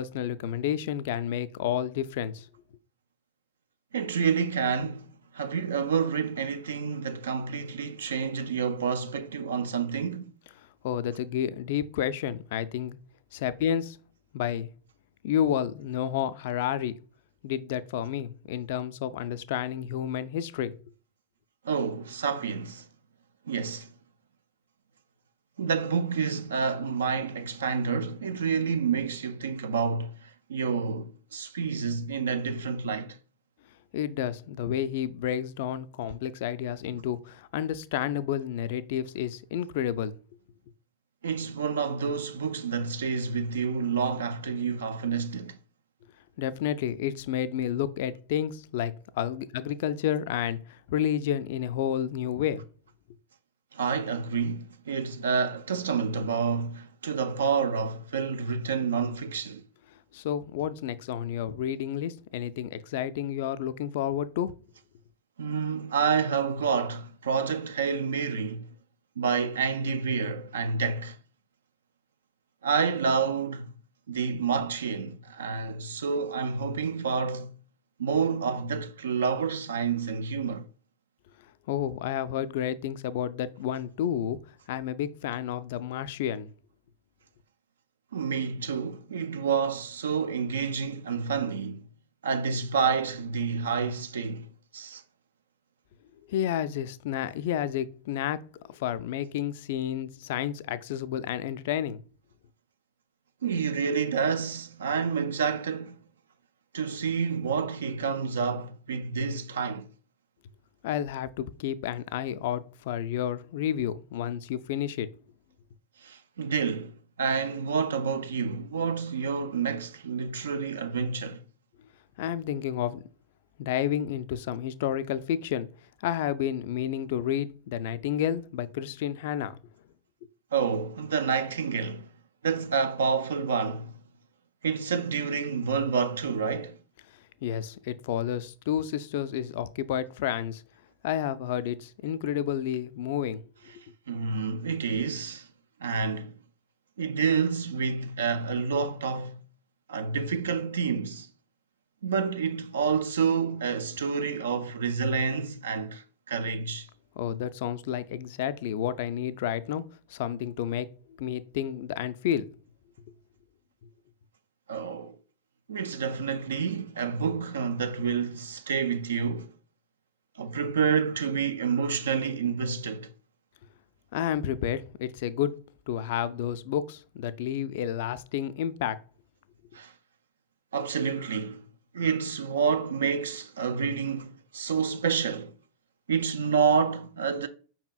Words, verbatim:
Personal recommendation can make all difference. It really can. Have you ever read anything that completely changed your perspective on something? Oh, that's a ge- deep question. I think Sapiens by Yuval Noah Harari did that for me in terms of understanding human history. Oh, Sapiens. Yes, that book is a mind expander. It really makes you think about your species in a different light. It does. The way he breaks down complex ideas into understandable narratives is incredible. It's one of those books that stays with you long after you have finished it. Definitely, it's made me look at things like ag- agriculture and religion in a whole new way. I agree. It's a testament about to the power of well-written nonfiction. So, what's next on your reading list? Anything exciting you're looking forward to? Mm, I have got Project Hail Mary by Andy Weir and Deck. I loved The Martian, and so I'm hoping for more of that clever science and humor. Oh, I have heard great things about that one too. I'm a big fan of The Martian. Me too. It was so engaging and funny, and despite the high stakes. He has a sna- he has a knack for making scenes, science accessible and entertaining. He really does. I'm excited to see what he comes up with this time. I'll have to keep an eye out for your review once you finish it. Dill, and what about you? What's your next literary adventure? I'm thinking of diving into some historical fiction. I have been meaning to read The Nightingale by Christine Hanna. Oh, The Nightingale. That's a powerful one. It's set during World War two, right? Yes, it follows two sisters in occupied France. I have heard it's incredibly moving. Mm, it is, and it deals with a, a lot of uh, difficult themes, but it also a story of resilience and courage. Oh, that sounds like exactly what I need right now. Something to make me think and feel. Oh, it's definitely a book uh, that will stay with you, uh, prepared to be emotionally invested. I am prepared. It's a good to have those books that leave a lasting impact. Absolutely. It's what makes a reading so special. It's not uh,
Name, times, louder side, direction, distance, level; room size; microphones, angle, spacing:
voice 1, 0.0-2.5 10.8-13.0 13.3-14.0 14.3-14.7 15.2-17.0 17.4-20.7 33.9-40.2 46.4-52.6 60.1-64.5 81.7-84.4 84.7-86.5 96.3-102.0 110.8-115.1 122.2-123.0 123.6-125.7 126.0-129.6 137.4-140.6 141.0-143.4 157.2-160.9 161.2-162.5 174.1-175.6 175.9-179.0, left 10 dB, 55° left, 0.3 m, -30 dB
voice 2, 3.9-10.3 21.6-22.9 23.5-23.9 25.6-33.2 41.2-45.6 53.7-59.6 65.4-68.7 69.2-71.2 72.6-73.7 74.1-77.5 78.0-80.6 88.1-91.8 92.2-94.5 94.7-95.0 103.4-106.0 106.7-109.9 116.0-121.4 130.5-132.1 132.4-133.9 134.6-136.8 144.1-145.5 145.8-146.4 147.0-149.4 149.9-151.3 152.0-156.9 164.7-165.1 165.7-169.5 170.4-173.1 179.7-179.9 180.7-181.6 181.9-185.5 186.1-187.5, right 6 dB, 65° right, 0.4 m, -28 dB
5.3 x 4.3 x 2.3 m
figure-of-eight pair, 90°, 0 cm